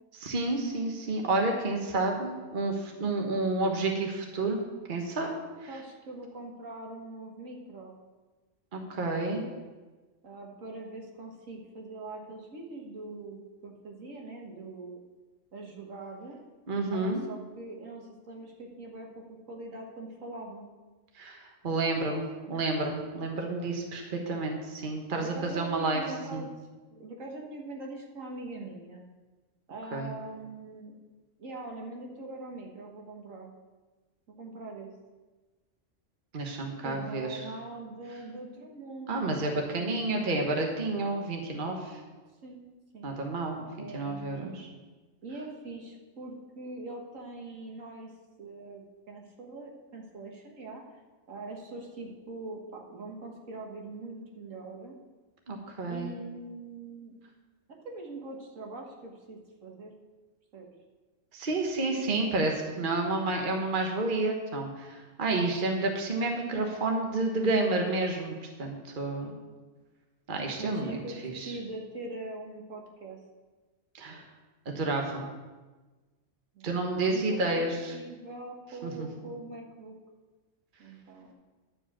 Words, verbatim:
Sim, sim, sim. Olha, quem sabe, um fu um um objetivo futuro, quem sabe? Eu acho que eu vou comprar um novo micro, Ok. ah, para ver se consigo fazer lá aqueles vídeos do que eu fazia, né? Do a jogar. Ah, Uhum. só que eu não sei se te lembras que eu tinha bem pouca qualidade quando falava. Lembro-me, lembro-me, lembro-me disso perfeitamente, sim. Por Estás a acaso fazer já uma tinha live, sim. encomendado, por acaso já tinha encomendado isto com uma amiga minha. Ok. Ahm, e olha, mandei-te agora o micro, eu vou comprar. Vou comprar esse. Deixa-me Que cá não ver. é nada do outro Ah, mundo. mas é bacaninho, até é baratinho, vinte e nove. Sim, sim. Nada mal, vinte e nove Ahm, euros. e é fixe porque ele tem noise eh, cancel, cancellation, yeah. Ah, as pessoas tipo, pá, vão conseguir ouvir muito melhor. Ok. E até mesmo para outros trabalhos que eu preciso de fazer, percebes? Sim, sim, sim, parece que não é uma, mai- é uma mais-valia, então. Ah, isto ainda por cima é microfone de, de gamer mesmo, portanto. Ah, isto é Imagina que muito eu fixe. decida ter eh, um podcast. Adorava. Tu não me E dês sou ideias. compatível com, com o MacBook. Então.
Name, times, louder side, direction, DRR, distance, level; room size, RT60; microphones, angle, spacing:
voice 1, 0.1-4.6 4.9-5.3 5.6-5.7 8.7-9.4 16.7-17.2 21.1-26.0 26.3-26.4 29.9-30.1 36.3-37.4 39.1-42.0 43.0-44.7 55.5-56.2 61.3-69.3 70.3-71.0 71.2-71.5 73.9-74.2 74.6-75.3 76.6-77.9 78.8-79.1, right 2 dB, 40° right, 2 dB, 1.3 m, -30 dB
voice 2, 5.7-8.0 10.2-15.0 15.5-16.4 16.9-20.7 23.5-23.8 25.2-26.5 26.9-29.0 29.7-30.9 31.4-33.5 34.4-34.9 36.8-39.8 42.4-42.7 42.9-43.1 43.8-44.7 45.2-48.1 48.4-50.8 51.3-55.0 55.9-57.1 57.8-59.9 60.5-60.7 61.8-62.3 69.2-69.4 70.6-71.2 71.4-73.2 76.5-76.7 77.1-77.6 77.9-80.0 80.8-81.3, right 2 dB, 75° right, 0 dB, 1.9 m, -42 dB
11.5 x 4.9 x 7.3 m, 1.3 s
omnidirectional pair, 1.4 m